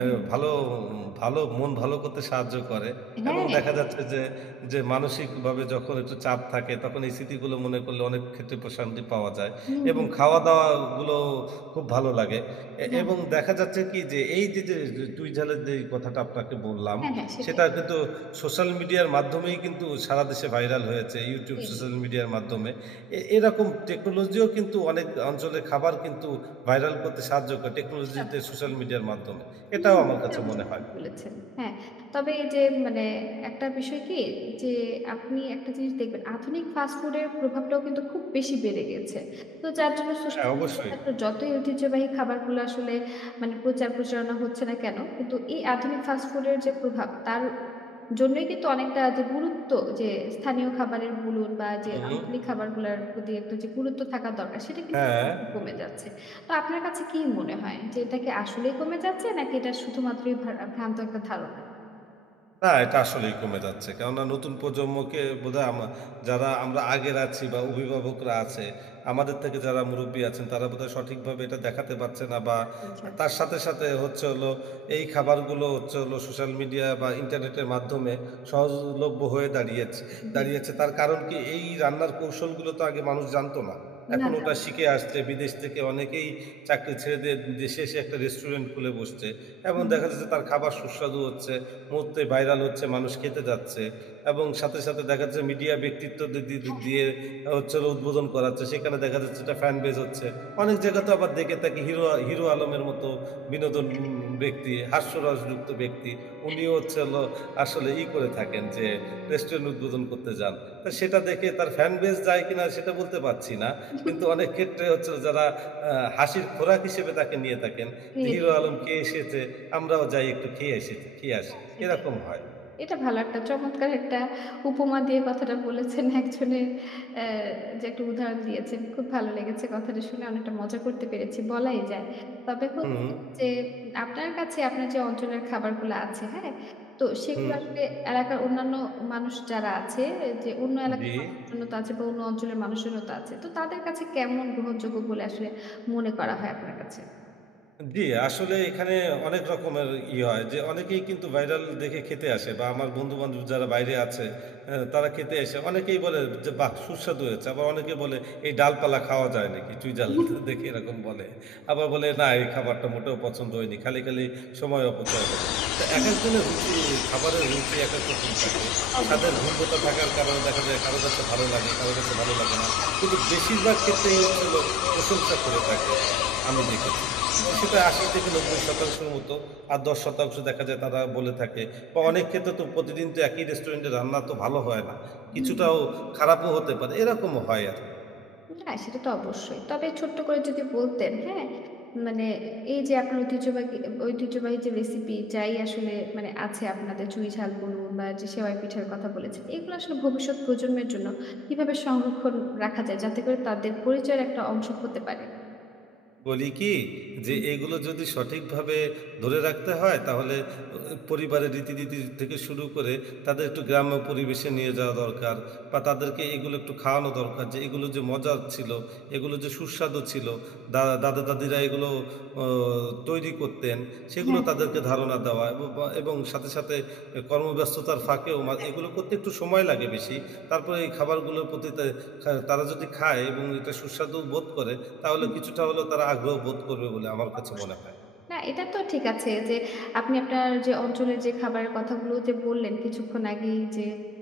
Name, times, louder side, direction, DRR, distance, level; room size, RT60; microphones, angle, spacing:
voice 1, 0.0-3.0 3.2-12.4 12.8-17.1 17.4-29.4 29.7-30.8 40.3-41.0 51.9-52.3 54.9-55.4 62.6-72.9 73.2-83.8 84.1-89.4 89.6-91.6 91.9-93.9 94.2-97.2 97.4-103.2 103.5-106.2 106.4-109.0 109.3-110.6 110.8-117.9 118.2-121.0 121.2-121.5 121.8-122.4 132.8-133.2 137.4-137.6 140.9-141.3 147.8-160.2 160.5-165.5 165.8-168.7 169.1-174.7 174.9-176.9 177.5-179.4 179.7-181.7 181.9-185.0 185.3-187.7 206.3-206.9 207.2-232.0 232.2-237.9, right 8 dB, 55° right, 12 dB, 0.5 m, -27 dB
voice 2, 3.2-3.6 9.7-10.1 12.8-13.1 17.0-17.5 21.6-21.9 28.2-28.3 29.8-30.0 30.3-30.4 30.9-47.6 48.1-55.0 55.5-61.6 72.8-73.2 80.2-80.5 84.1-84.5 89.8-90.0 96.6-96.9 106.5-106.6 113.9-114.1 118.1-118.4 121.5-121.9 122.8-132.9 133.4-136.7 137.0-141.0 141.5-146.9 160.1-160.2 165.9-166.1 168.9-169.2 176.8-176.9 177.4-177.6 182.0-182.1 185.3-185.7 188.5-191.5 191.9-205.3 207.3-207.4 224.2-224.4 228.6-228.7 235.2-235.3 238.3-244.0, left 2 dB, 5° left, 2 dB, 0.9 m, -29 dB
sound 1, 99.0-109.3, equal, 25° right, 2.0 m, -41 dB
sound 2, 165.1-179.0, left 12 dB, 70° left, 0.4 m, -27 dB
18.0 x 11.0 x 4.4 m, 2.8 s
cardioid pair, 155°, 0 cm